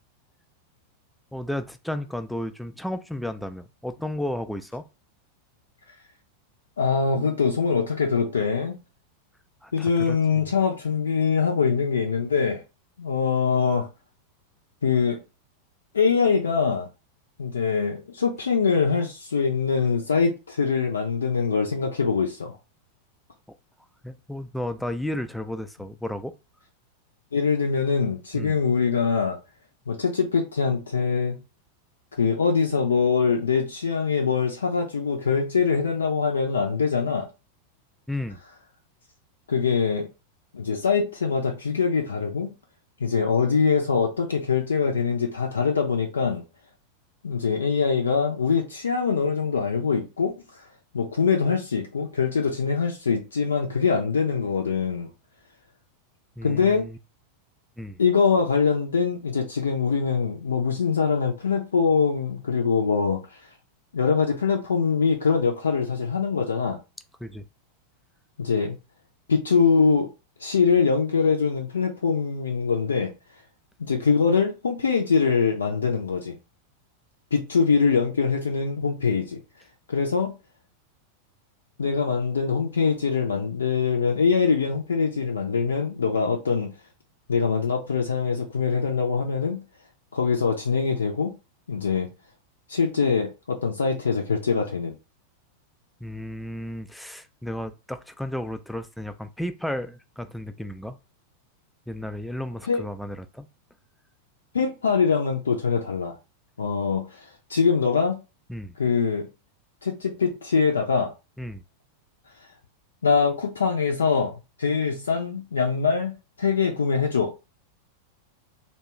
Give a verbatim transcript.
어, 내가 듣자니까 너 요즘 창업 준비한다며. 어떤 거 하고 있어? 아, 그것도 소문 어떻게 들었대? 아, 다 요즘 들었지. 창업 준비하고 있는 게 있는데, 어, 그 에이아이가 이제 쇼핑을 할 수 있는 사이트를 만드는 걸 생각해 보고 있어. 어, 그래? 어, 너, 나 이해를 잘 못했어. 뭐라고? 예를 들면은 응, 지금 우리가 뭐 챗지피티한테 그 어디서 뭘 내 취향에 뭘 사가지고 결제를 해달라고 하면 안 되잖아. 응, 그게 이제 사이트마다 규격이 다르고 이제 어디에서 어떻게 결제가 되는지 다 다르다 보니까 이제 에이아이가 우리의 취향은 어느 정도 알고 있고 뭐 구매도 할 수 있고 결제도 진행할 수 있지만 그게 안 되는 거거든. 근데 음, 음, 이거와 관련된 이제 지금 우리는 뭐 무신사라는 플랫폼 그리고 뭐 여러 가지 플랫폼이 그런 역할을 사실 하는 거잖아. 그지. 이제 비투씨를 연결해주는 플랫폼인 건데 이제 그거를 홈페이지를 만드는 거지. 비투비를 연결해주는 홈페이지. 그래서 내가 만든 홈페이지를 만들면, 에이아이를 위한 홈페이지를 만들면, 너가 어떤 내가 만든 어플을 사용해서 구매를 해달라고 하면은, 거기서 진행이 되고, 이제 실제 어떤 사이트에서 결제가 되는. 음, 내가 딱 직관적으로 들었을 땐 약간 페이팔 같은 느낌인가? 옛날에 일론 페, 머스크가 만들었다? 페이팔이랑은 또 전혀 달라. 어, 지금 너가 응, 그 챗지피티에다가 응, 나 쿠팡에서 제일 싼 양말 세 개 구매해줘.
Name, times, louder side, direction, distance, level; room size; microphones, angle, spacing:
voice 1, 1.3-4.9 9.6-10.5 23.5-23.6 24.0-26.4 28.3-28.6 38.1-38.4 56.4-57.0 57.8-58.0 67.2-67.4 96.0-101.0 101.9-103.5 108.5-108.8 111.4-111.6, left 1 dB, ahead, 0.3 m, -33 dB
voice 2, 6.8-8.8 9.7-12.6 13.0-13.9 14.8-15.2 15.9-16.9 17.4-22.6 27.3-29.4 29.9-31.4 32.2-37.3 39.5-40.1 40.5-42.5 43.0-46.4 47.2-50.6 50.9-55.1 56.4-56.9 58.0-63.4 63.9-66.8 68.4-68.8 69.3-70.1 70.4-73.1 73.8-76.4 77.3-79.4 79.9-80.3 81.8-86.7 87.3-89.6 90.1-91.3 91.7-92.1 92.7-94.9 102.7-102.8 104.5-106.1 106.6-108.2 108.8-109.3 109.8-111.1 113.0-116.1 116.4-117.3, left 5 dB, 70° left, 0.4 m, -23 dB
2.7 x 2.3 x 3.1 m
figure-of-eight pair, 90°, 0 cm